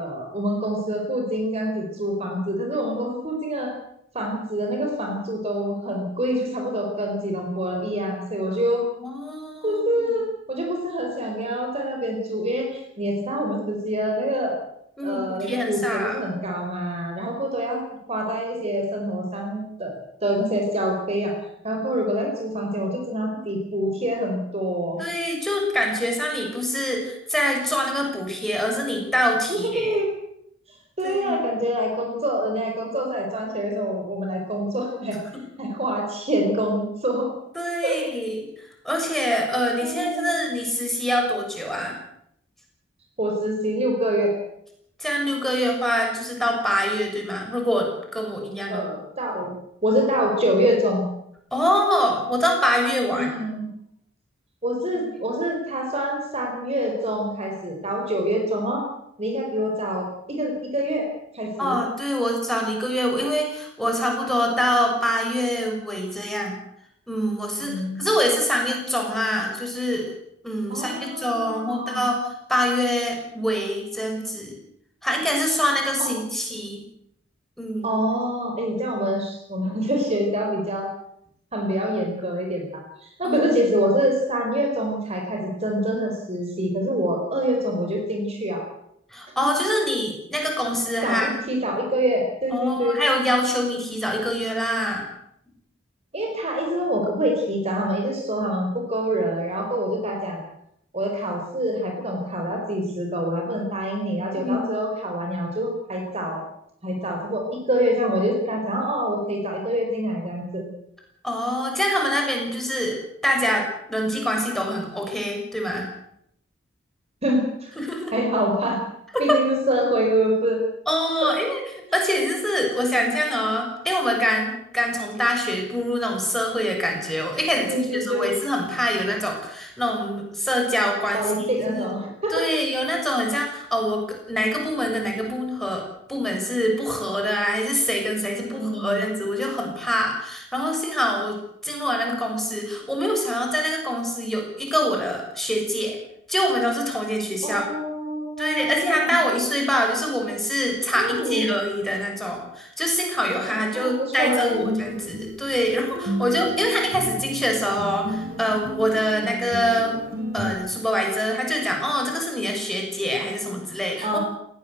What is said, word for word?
呃，我们公司的附近这样子租房子，可是我们公司附近的房子的那个房租都很贵，就差不多跟吉隆坡一样，所以我就不是，哦，我就不是很想要在那边住，因为你也知道我们实习的那个嗯，呃那个也很租金也不是很少。高嘛，然后过多要花在一些生活上的的那些消费啊，然后过后如果在租房间，我就真的要自己补贴很多。对，就感觉上你不是在赚那个补贴，而是你倒贴。对呀，对，感觉来工作，人家来工作是来赚钱，为什么我我们来工作来来花钱工作？对，而且呃，你现在是你实习要多久啊？我实习六个月，这样六个月的话，就是到八月，对吗？如果跟我一样的话，呃，到我是到九月中，哦，我到八月完。嗯，我是我是他算三月中开始到九月中哦，你应该比我早一个一个月开始。哦，对，我找你一个月，因为我差不多到八月尾这样。嗯，我是，可是我也是三月中啦，就是嗯三月中，然后哦到八月尾这样子，它应该是算那个星哦期。嗯，哦，哎，这样我们我们的学校比较，他们比较严格一点吧。那可是其实我是三月中才开始真正的实习，可是我二月中我就进去啊，哦，就是你那个公司早一哈，提早一个月。对对哦，还对，有要求你提早一个月啦。因为他一直问我可不可以提早，他们一直说他们不够人，然后过后我就跟他讲，我的考试还不懂考到几时的，我还不能答应你，然后就到最后考完了就还早还早差不多一个月这样，我就跟他讲哦，我可以早一个月进来这样子。哦，这样他们那边就是大家人际关系都很 OK，对吗？还好吧，毕竟是社会是不是？哦，因为而且就是我想这样哦，因为我们刚刚从大学步入那种社会的感觉，我一开始进对去的时候，我也是对对，很怕有那种那种社交关系，就 politics 那是种，对有那种很像哦，我跟哪个部门跟哪个部合部门是不合的啊，还是谁跟谁是不合这样子，我就很怕。然后幸好我进入了那个公司，我没有想要在那个公司有一个我的学姐，就我们都是同一间学校。对，而且他大我一岁半，就是我们是差一届哦，而已的那种，就幸好有他，就哦不错带着我这哎，样子。对，然后我就因为他一开始进去的时候，呃，我的那个呃 supervisor 他就讲哦，这个是你的学姐还是什么之类，哦，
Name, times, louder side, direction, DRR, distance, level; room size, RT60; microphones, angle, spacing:
voice 1, 0.0-3.7 4.1-8.8 9.6-14.5 15.0-17.8 18.1-21.3 21.6-25.0 29.5-30.1 31.0-35.2 35.6-37.3 37.8-38.0 39.8-40.4 43.2-44.3 48.7-49.5 49.8-51.1 53.1-53.7 54.6-58.8 59.2-61.1 61.3-61.8 67.6-68.0 70.7-72.0 76.0-76.1 77.8-80.9 81.5-88.6 91.0-93.0 96.1-100.4 100.9-106.4 106.8-110.7 117.2-117.7 118.1-118.9 119.2-120.6 121.2-121.3 127.7-128.3 131.1-132.4 138.5-139.0 147.4-149.2 150.9-151.5 153.5-154.6 164.0-164.2, equal, 35° right, 3 dB, 4.6 m, -25 dB
voice 2, 9.0-9.8 15.0-16.2 25.0-29.9 31.0-31.6 37.5-38.4 38.8-42.0 45.0-48.8 51.5-53.3 54.9-55.0 61.6-66.6 67.1-70.1 70.4-72.2 72.5-74.5 75.0-76.8 77.6-77.9 83.2-83.5 89.1-91.4 92.5-95.1 104.3-104.7 111.2-113.0 113.2-115.9 117.8-118.1 119.3-119.4 120.9-121.6 121.9-131.9 132.3-146.0 146.3-147.6 148.4-160.0 160.3-164.2, equal, ahead, 1 dB, 6.6 m, -25 dB
sound 1, 154.5-160.5, equal, 50° right, 5.4 m, -31 dB
20.0 x 18.0 x 8.2 m, 0.74 s
head